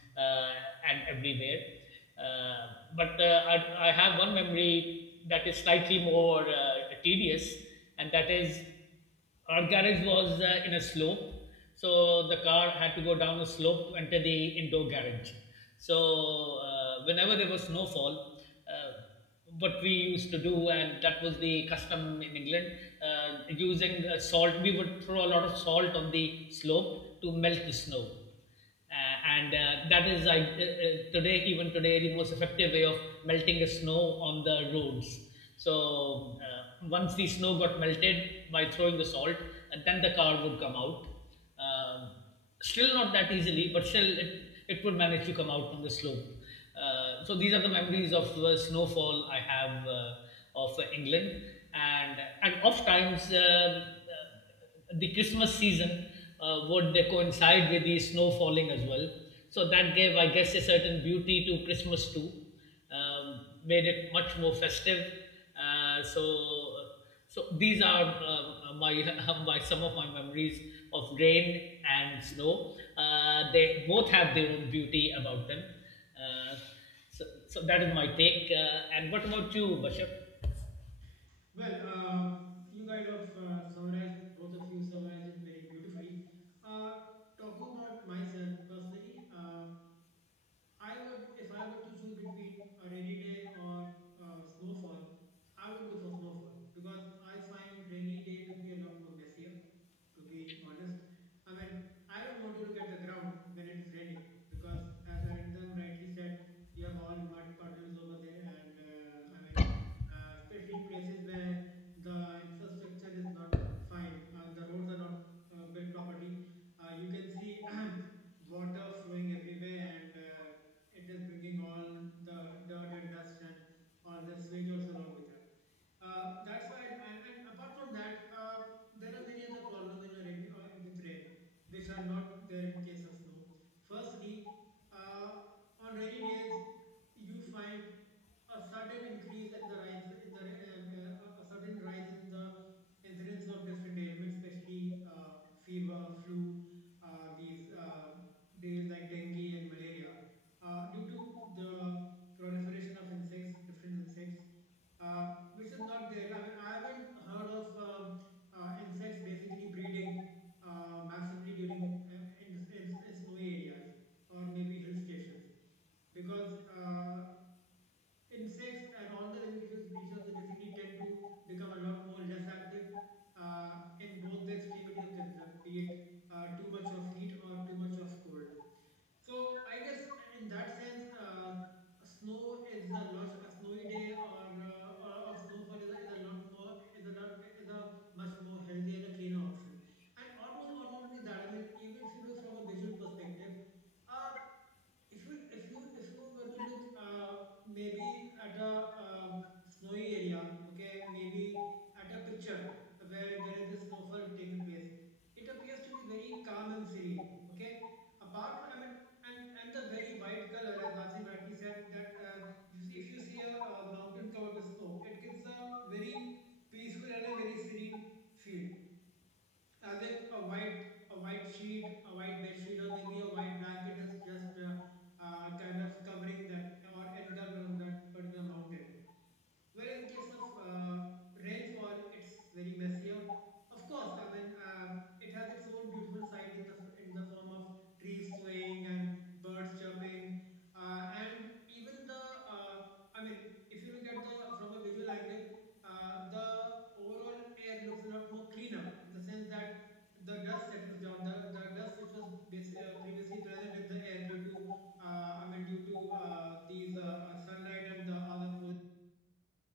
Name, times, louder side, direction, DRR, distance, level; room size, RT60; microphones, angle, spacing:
voice 1, 0.2-1.6 2.2-4.8 5.2-7.6 8.0-8.6 9.5-11.2 11.8-18.2 18.7-18.9 19.5-26.9 27.2-28.1 28.9-41.0 41.6-42.1 42.6-54.3 54.9-59.1 59.5-62.3 62.9-65.1 65.6-66.9 67.3-76.9 77.1-80.1 80.4-80.7 109.5-109.6 198.0-198.1 201.6-201.7 215.7-215.8 256.1-256.2, left 3 dB, 30° left, 8 dB, 0.6 m, -30 dB
voice 2, 81.5-86.2 86.6-89.7 90.8-95.1 95.6-99.5 100.1-100.9 101.5-104.2 104.5-106.4 106.8-109.6 110.1-111.6 112.0-113.5 113.9-115.2 115.5-116.4 116.8-118.1 118.4-120.5 120.9-123.6 124.0-125.4 126.0-131.2 131.7-133.4 133.8-134.5 134.9-135.5 135.8-136.6 137.2-138.0 138.5-142.6 143.0-146.6 147.0-148.2 148.5-150.2 150.6-152.1 152.4-154.4 155.0-158.2 158.5-160.2 160.6-163.9 164.3-165.4 166.1-167.3 168.3-171.2 171.4-172.9 173.4-176.0 176.3-178.5 179.2-181.7 182.0-193.6 194.1-194.5 195.1-201.6 201.9-202.7 203.0-204.9 205.4-207.9 208.2-216.3 216.7-218.0 218.4-218.8 219.8-220.8 221.1-224.8 225.2-228.9 229.7-231.0 231.3-233.3 233.7-237.7 238.0-239.1 239.4-240.3 240.7-242.9 243.1-245.4 245.8-249.8 250.1-254.6 255.0-258.7, right 1 dB, 75° right, -1 dB, 2.2 m, -45 dB
8.8 x 8.7 x 3.6 m, 0.95 s
head